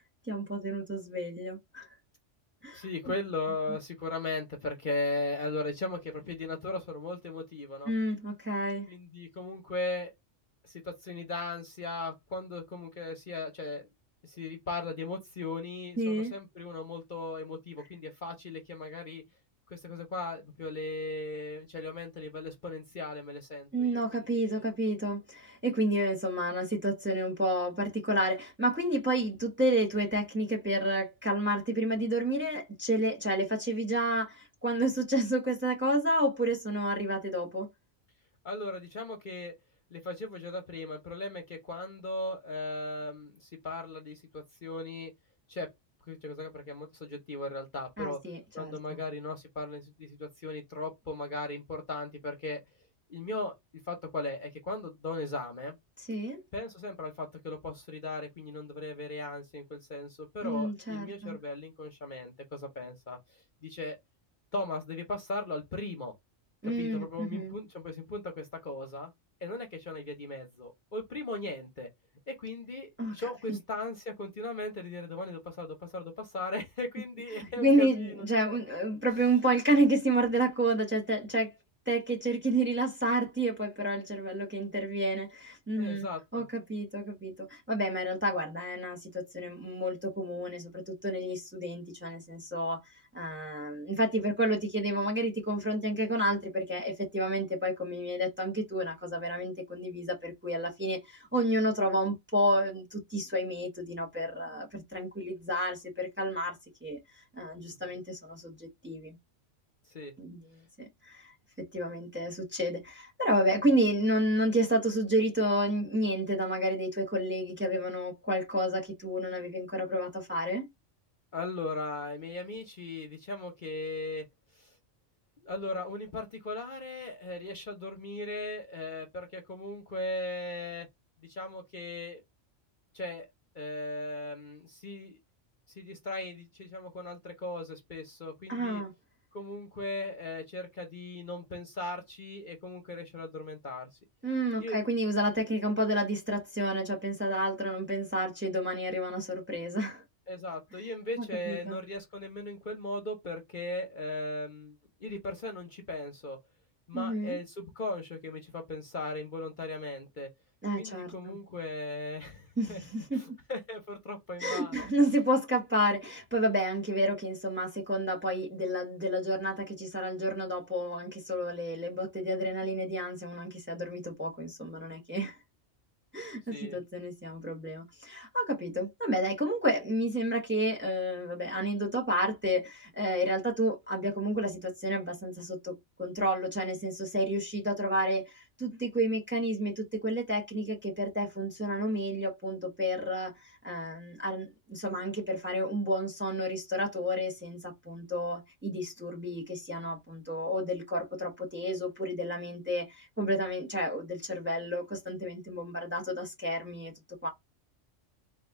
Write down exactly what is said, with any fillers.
Ti ha un po' tenuto sveglio. Sì, quello Okay. sicuramente perché allora diciamo che proprio di natura sono molto emotivo, no, Mh, okay. quindi comunque situazioni d'ansia, quando comunque sia cioè si riparla di emozioni, sono Sì. sempre uno molto emotivo, quindi è facile che magari queste cose qua proprio le cioè le aumento a livello esponenziale, me le sento Mh, io, ho capito, ho quindi capito. E quindi è insomma una situazione un po' particolare. Ma quindi poi tutte le tue tecniche per calmarti prima di dormire ce le cioè le facevi già quando è successo questa cosa oppure sono arrivate dopo? Allora, diciamo che le facevo già da prima. Il problema è che quando, ehm, si parla di situazioni cioè, questa cosa qua perché è molto soggettivo in realtà, Eh però sì, quando certo. magari, no, si parla di s di situazioni troppo magari importanti perché il mio il fatto qual è? È che quando do un esame, Sì. penso sempre al fatto che lo posso ridare, quindi non dovrei avere ansia in quel senso, però Mh, il mio certo. cervello inconsciamente cosa pensa? Dice: "Thomas devi passarlo al primo." Capito? Mh, Proprio mi mh-mh. impun cioè poi si impunta questa cosa e non è che c'è una via di mezzo, o il primo o niente. E quindi Ho c'ho capi quest'ansia continuamente di dire: "Domani devo passare, devo passare, devo passare." E quindi è un Quindi, casino. cioè un uhm, proprio un po' il cane che si morde la coda, cioè te cioè te che cerchi di rilassarti e poi però è il cervello che interviene. Mh, ho Esatto. capito, ho capito. Vabbè, ma in realtà guarda è una situazione m molto comune, soprattutto negli studenti, cioè nel senso ehm, infatti per quello ti chiedevo, magari ti confronti anche con altri, perché effettivamente poi come mi hai detto anche tu, è una cosa veramente condivisa, per cui alla fine ognuno trova un po', uhm, tutti i suoi metodi, no, per per tranquillizzarsi e per calmarsi che, ehm, giustamente sono soggettivi. Sì. Quindi sì, effettivamente succede. Però vabbè, quindi non non ti è stato suggerito n niente da magari dei tuoi colleghi che avevano qualcosa che tu non avevi ancora provato a fare? Allora, i miei amici diciamo che allora, uno in particolare, ehm, riesce a dormire, ehm, perché comunque diciamo che cioè, ehm, si si distrae dic diciamo con altre cose spesso, quindi Ah. comunque, ehm, cerca di non pensarci e comunque riesce ad addormentarsi. Mh, okay, Io quindi usa la tecnica un po' della distrazione, cioè pensa ad altro, non pensarci e domani arriva una sorpresa. Esatto, io Ho invece non capito. riesco nemmeno in quel modo perché, ehm, io di per sé non ci penso, ma è Mh-mh. il subconscio che mi ci fa pensare involontariamente. Eh, Quindi certo. comunque purtroppo è invano. Non si può scappare. Poi vabbè è anche vero che insomma a seconda poi della della giornata che ci sarà il giorno dopo, anche solo le le botte di adrenalina e di ansia, uno anche se ha dormito poco insomma non è che la Sì. situazione sia un problema. Ho capito. Vabbè dai, comunque mi sembra che, uhm, vabbè aneddoto a parte, ehm, in realtà tu abbia comunque la situazione abbastanza sotto controllo, cioè nel senso sei riuscito a trovare tutti quei meccanismi e tutte quelle tecniche che per te funzionano meglio appunto per, ehm, an insomma anche per fare un buon sonno ristoratore senza appunto i disturbi che siano appunto o del corpo troppo teso, oppure della mente completamen cioè o del cervello costantemente bombardato da schermi e tutto qua.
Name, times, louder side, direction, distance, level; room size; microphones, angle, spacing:
voice 1, 0.3-1.9 2.6-2.8 7.9-8.9 16.0-16.3 23.7-37.7 48.0-49.0 56.1-56.4 60.4-61.4 66.6-67.5 73.0-73.2 73.5-73.6 77.4-81.5 81.9-86.1 86.3-92.8 93.1-107.0 107.3-109.2 110.2-110.5 110.8-111.3 111.6-120.7 138.5-138.9 144.2-150.0 151.2-151.8 156.9-157.4 160.6-161.4 162.6-163.2 164.4-175.3 176.1-193.3 193.6-206.9 207.2-207.3, right 1 dB, 10° right, 0.9 m, -30 dB
voice 2, 2.7-7.9 8.9-10.1 10.6-13.9 14.2-19.2 19.7-24.6 38.4-39.5 39.9-45.1 45.5-45.7 46.1-48.2 48.5-52.6 53.1-53.5 53.9-55.8 56.5-64.0 64.5-66.1 66.6-69.1 69.4-71.9 72.3-78.1 78.5-78.6 85.8-86.5 107.6-107.9 109.9-110.1 121.3-124.3 124.5-124.7 125.4-130.9 131.2-132.2 132.9-133.3 133.5-135.2 135.8-138.8 139.3-143.9 144.6-144.9 150.3-156.4 156.9-160.3 160.8-162.8 163.1-164.8 176.5-176.8, left 2 dB, 45° left, 0.8 m, -38 dB
4.1 x 2.5 x 3.5 m
omnidirectional pair, 1.3 m